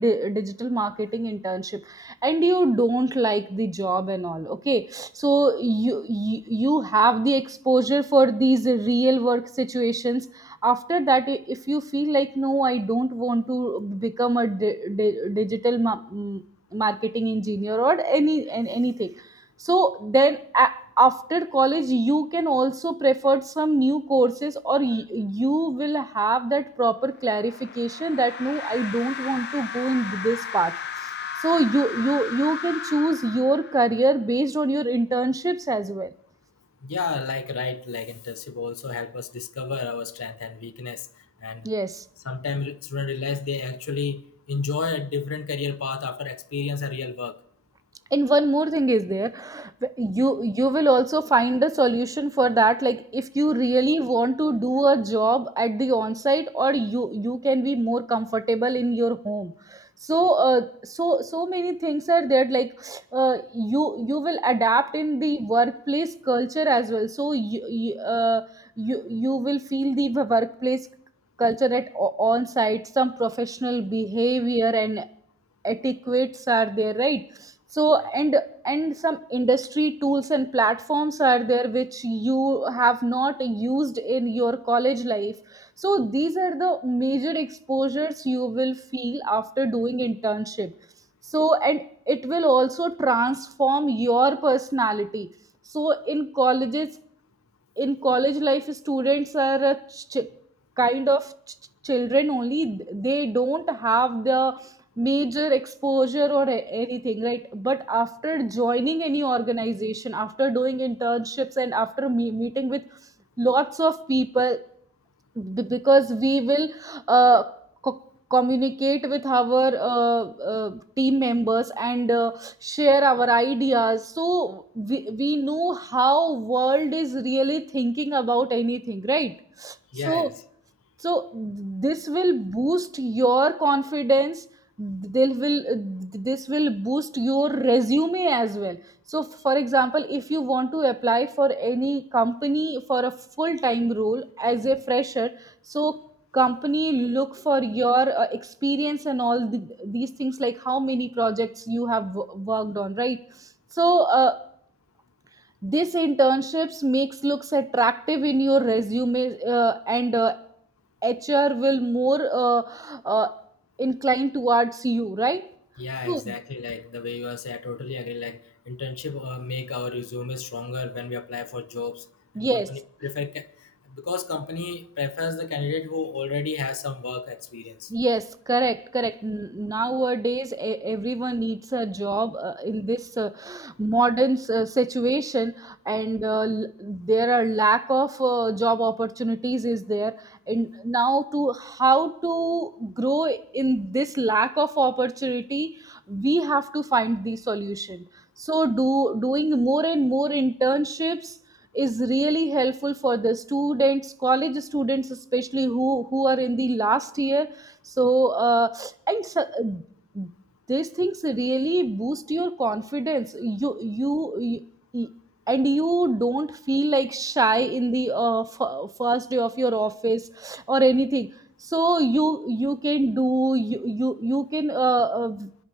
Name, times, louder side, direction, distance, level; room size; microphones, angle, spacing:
voice 1, 0.0-16.4 16.7-19.1 19.6-30.7 31.4-36.1 41.6-42.0 48.1-68.5 68.8-70.8 71.4-75.1 75.6-90.7 91.3-95.3 95.7-96.9 97.8-100.3 100.8-101.3 101.8-104.7 105.0-112.8 113.4-114.6 115.4-117.5 117.8-118.0 118.3-129.3 129.6-129.7 130.1-130.3 131.0-134.4 134.8-138.8 139.1-145.9 146.3-153.2 153.7-154.4 155.6-160.4 161.0-163.4 163.8-165.5 166.1-166.3 172.4-172.7 177.9-190.1 190.5-198.0 198.4-201.3 201.7-209.8 210.1-210.3 210.7-214.6 214.9-215.1 215.5-221.3 221.6-225.6, right 2 dB, 15° right, 0.5 m, -23 dB
sound 1, 27.1-34.1, left 7 dB, 50° left, 0.7 m, -34 dB
voice 2, 36.8-41.1 41.4-41.7 42.2-44.2 44.5-47.4 129.9-130.3 165.8-168.4 168.7-172.0 172.4-173.5 173.9-177.9, left 5 dB, 85° left, 0.7 m, -31 dB
27.0 x 10.0 x 4.6 m
head